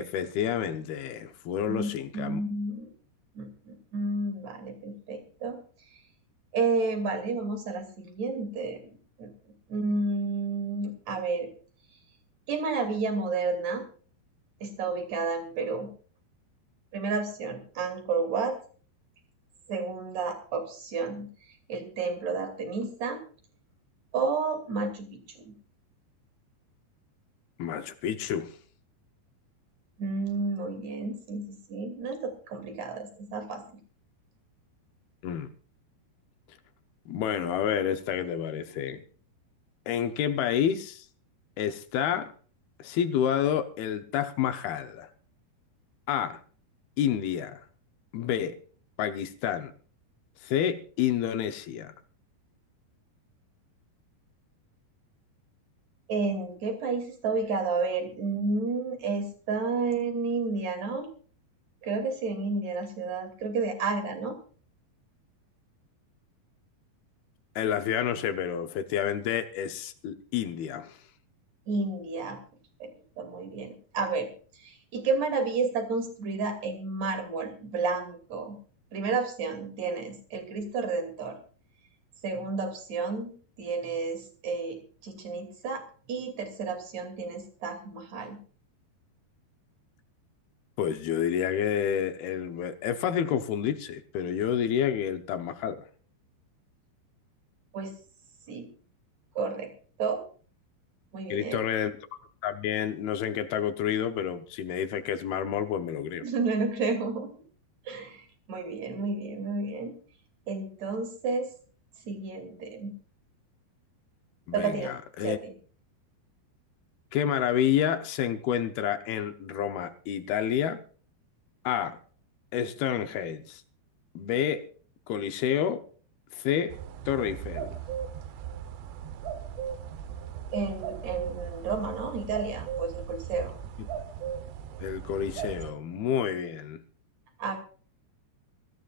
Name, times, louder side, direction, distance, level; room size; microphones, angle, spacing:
voice 1, 0.0-2.4 27.6-28.6 35.2-35.5 37.1-39.0 39.9-41.1 41.6-42.3 42.8-45.1 46.1-46.4 47.0-47.6 48.1-48.6 49.0-49.7 50.4-51.9 67.6-71.0 90.8-95.8 101.3-102.0 102.4-106.2 114.5-115.4 117.1-120.8 121.6-122.0 122.5-123.6 124.2-124.6 125.1-125.8 126.3-126.7 127.1-127.8 133.8-133.9 134.8-136.8, left 9 dB, 75° left, 2.6 m, -29 dB
voice 2, 1.7-2.9 3.4-5.6 6.5-9.3 9.7-11.5 12.5-13.8 14.6-15.9 16.9-18.6 19.7-21.3 21.7-23.2 24.1-25.5 30.0-33.8 56.1-61.1 61.8-64.4 71.7-72.4 72.8-72.9 73.2-78.6 78.9-81.4 82.2-88.4 97.7-97.9 98.5-98.7 99.4-99.7 100.0-100.2 101.1-101.6 106.2-107.4 107.9-110.0 110.5-111.5 112.0-112.9 114.5-114.9 115.2-115.5 130.5-133.5 137.4-137.6, right 4 dB, 45° right, 3.5 m, -31 dB
sound 1, 126.7-135.7, right 9 dB, 85° right, 3.3 m, -37 dB
24.0 x 14.5 x 2.5 m
omnidirectional pair, 4.9 m